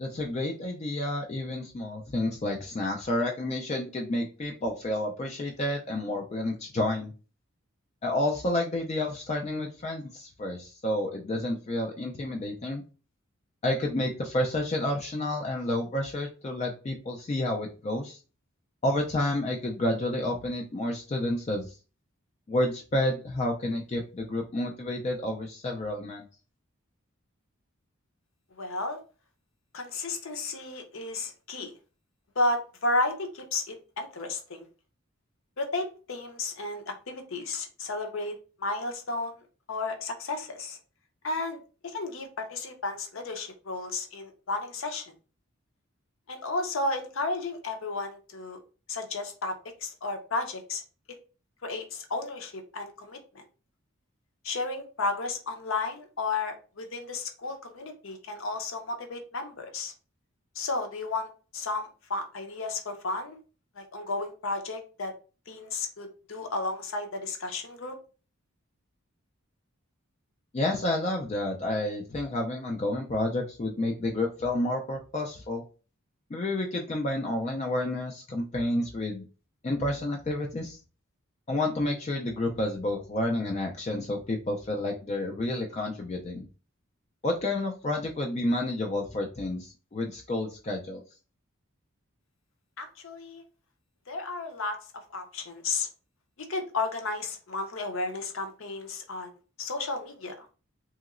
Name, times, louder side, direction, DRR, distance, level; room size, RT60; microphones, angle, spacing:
voice 1, 0.0-7.1 8.0-12.8 13.6-18.2 18.8-21.7 22.5-26.3 70.5-75.6 76.3-79.2 79.6-80.8 81.5-86.5 87.2-91.0, left 1 dB, 30° left, 1 dB, 0.4 m, -30 dB
voice 2, 28.6-29.0 29.7-31.7 32.4-34.7 35.6-40.8 41.2-41.6 41.8-45.1 46.3-48.6 48.9-50.8 51.6-53.4 54.4-59.9 60.5-63.4 63.8-65.1 65.5-68.0 92.8-93.4 94.1-95.9 96.5-99.3 99.6-100.5, left 3 dB, 70° left, 5 dB, 0.6 m, -33 dB
2.9 x 2.8 x 2.4 m, 0.34 s
head